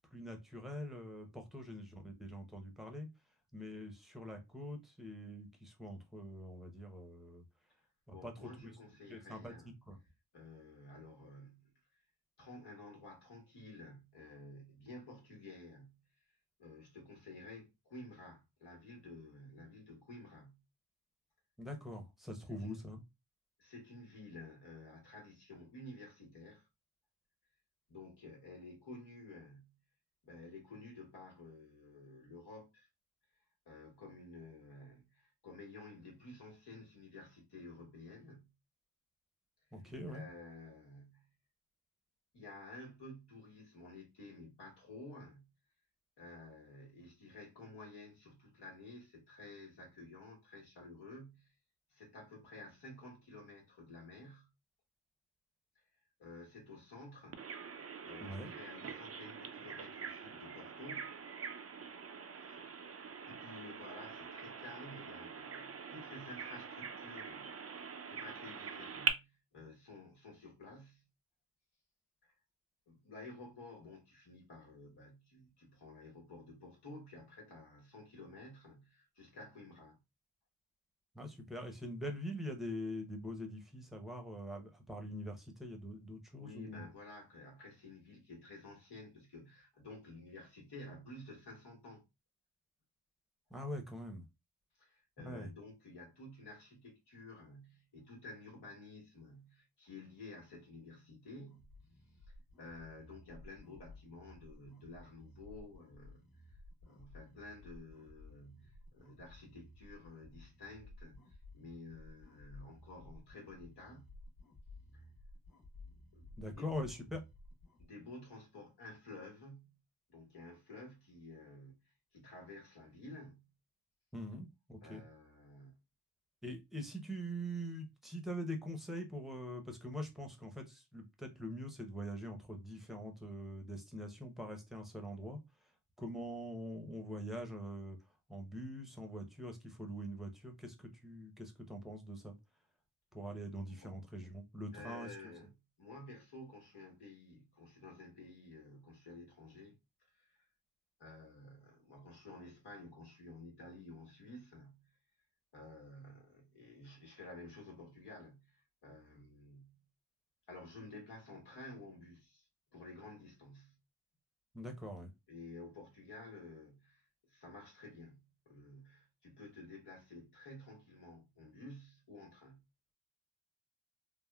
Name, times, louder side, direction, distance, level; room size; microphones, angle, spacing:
voice 1, 0.1-3.1 3.5-7.4 8.1-8.7 9.1-9.5 9.9-10.0 21.6-23.0 39.7-40.2 58.2-58.5 81.1-86.8 93.5-94.3 95.2-95.5 116.4-117.2 124.1-125.0 126.4-135.4 136.0-138.0 138.3-142.4 143.1-145.1 164.5-165.1, equal, ahead, 0.7 m, -44 dB
voice 2, 8.1-9.8 10.3-11.7 12.4-16.0 16.6-20.6 22.5-22.8 23.6-26.7 27.9-29.8 30.2-32.9 33.7-38.5 39.7-41.3 42.3-45.5 46.2-51.5 51.9-54.5 56.2-57.4 58.0-61.2 62.5-63.0 63.3-71.1 72.2-72.3 72.9-80.0 86.4-92.1 94.8-101.7 102.6-106.6 106.8-114.1 114.9-115.0 116.1-117.1 117.8-119.8 120.1-121.8 122.1-123.5 124.8-125.7 143.8-144.0 144.7-149.8 150.1-150.4 151.0-154.9 155.5-159.8 160.5-163.8 165.3-172.6, left 2 dB, 80° left, 1.2 m, -53 dB
Bird vocalization bird call bird song, 57.3-69.1, right 6 dB, 40° right, 0.5 m, -44 dB
sound 1, 101.5-117.9, left 2 dB, 60° left, 1.0 m, -56 dB
3.5 x 2.0 x 2.2 m
cardioid pair, 65°, 39 cm